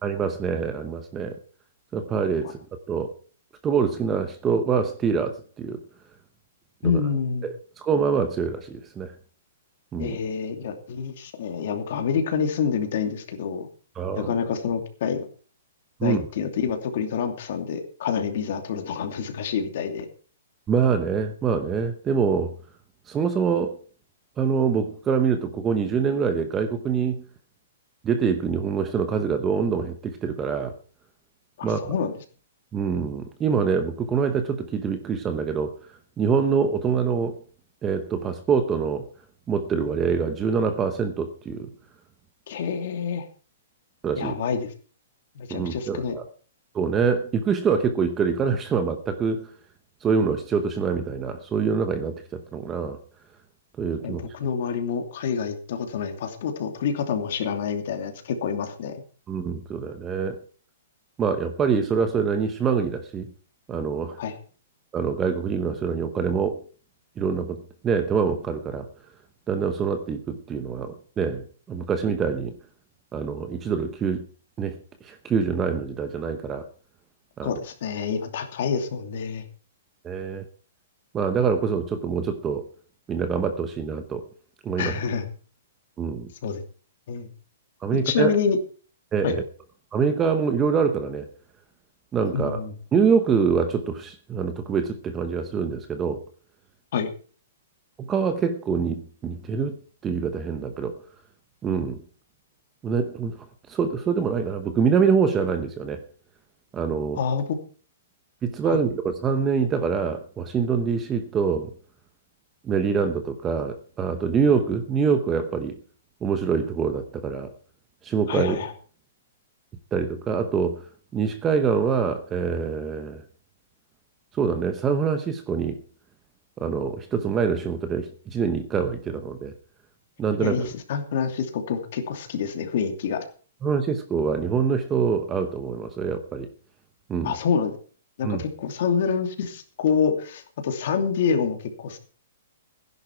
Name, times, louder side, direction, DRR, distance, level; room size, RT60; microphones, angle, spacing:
voice 1, 0.0-1.4 1.9-2.6 2.9-3.1 3.6-5.8 6.8-7.0 7.4-9.1 9.9-10.1 14.0-14.4 16.0-16.3 20.7-22.5 23.1-23.8 24.4-27.2 28.0-30.7 31.6-32.0 32.7-35.7 36.2-37.4 37.8-39.0 39.5-41.7 44.0-44.4 45.5-46.2 46.7-49.5 50.0-53.0 53.8-54.2 59.3-60.4 61.2-63.3 63.7-64.2 64.9-66.6 67.2-68.9 69.5-72.5 73.1-74.2 74.6-74.8 75.0-76.7 77.4-77.6 80.0-80.4 81.1-82.6 83.1-84.2 84.6-85.0 86.0-86.3 87.8-88.4 89.1-89.4 89.9-91.3 92.1-92.6 92.9-96.2 98.0-100.9 101.6-102.0 102.8-106.0 106.7-107.2 108.4-111.7 112.6-115.8 116.2-117.5 118.0-118.6 119.9-120.8 121.1-123.2 124.3-125.8 126.6-129.5 130.2-130.7 133.6-136.5 137.1-137.3 138.2-138.4, right 6 dB, 10° right, 8 dB, 0.9 m, -25 dB
voice 2, 6.8-7.5 10.0-13.7 14.1-15.3 16.0-20.1 31.6-32.1 42.5-43.2 44.2-44.7 45.4-46.2 54.0-59.0 64.2-64.4 77.4-79.4 84.8-85.3 86.4-86.6 87.1-87.3 88.0-88.6 89.2-89.3 92.3-92.7 96.9-97.1 107.1-107.6 108.6-108.8 118.3-118.7 130.4-133.2 137.2-137.8 138.2-142.0, left 6 dB, 45° left, 6 dB, 2.7 m, -27 dB
16.0 x 11.0 x 4.6 m, 0.39 s
hypercardioid pair, 175°, 0 cm